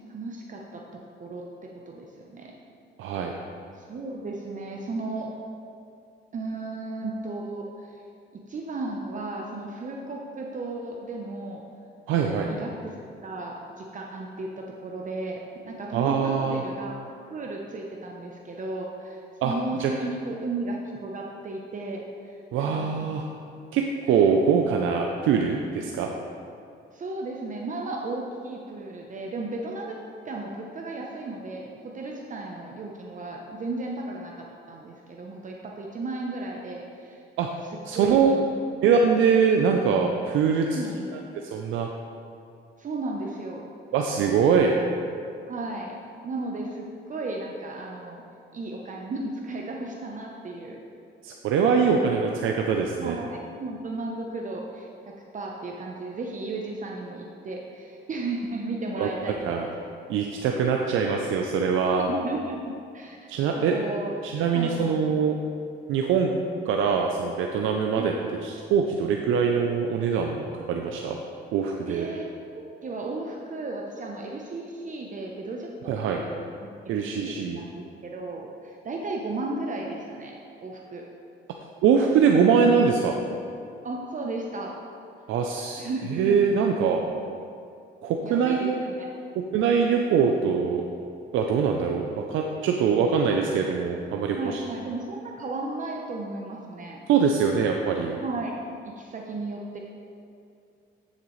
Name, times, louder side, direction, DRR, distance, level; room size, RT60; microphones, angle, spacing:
voice 1, 0.1-2.5 3.8-5.3 6.3-8.0 8.3-11.6 12.1-13.0 13.2-17.0 17.3-23.1 24.1-24.2 26.9-30.0 30.2-37.2 37.7-38.5 40.7-41.1 42.8-43.6 45.5-46.0 46.2-48.2 48.5-50.8 51.8-52.2 53.0-59.6 62.1-62.6 62.9-64.1 64.5-65.0 68.0-68.3 71.9-72.3 72.8-75.7 76.0-81.1 83.8-84.8 85.8-86.5 88.2-89.1 92.1-92.3 94.4-97.0 98.2-98.5 98.8-99.8, right 2 dB, 40° right, 0 dB, 0.8 m, -35 dB
voice 2, 3.0-3.3 12.1-12.5 15.9-16.6 19.4-19.9 22.5-23.2 23.7-26.1 37.4-37.5 37.9-38.4 38.8-40.8 41.3-41.9 43.9-44.7 51.2-53.2 59.0-59.1 59.4-59.7 60.1-62.1 63.3-63.8 64.2-65.4 65.9-66.3 66.7-68.1 68.4-71.2 71.5-72.1 75.9-76.2 76.9-77.6 81.8-83.2 85.3-85.8 86.1-87.0 88.0-88.8 89.4-90.8 91.3-94.6 97.1-98.2, right 6 dB, 85° right, 2 dB, 0.5 m, -23 dB
10.5 x 6.6 x 3.2 m, 2.5 s
cardioid pair, 90°, 20 cm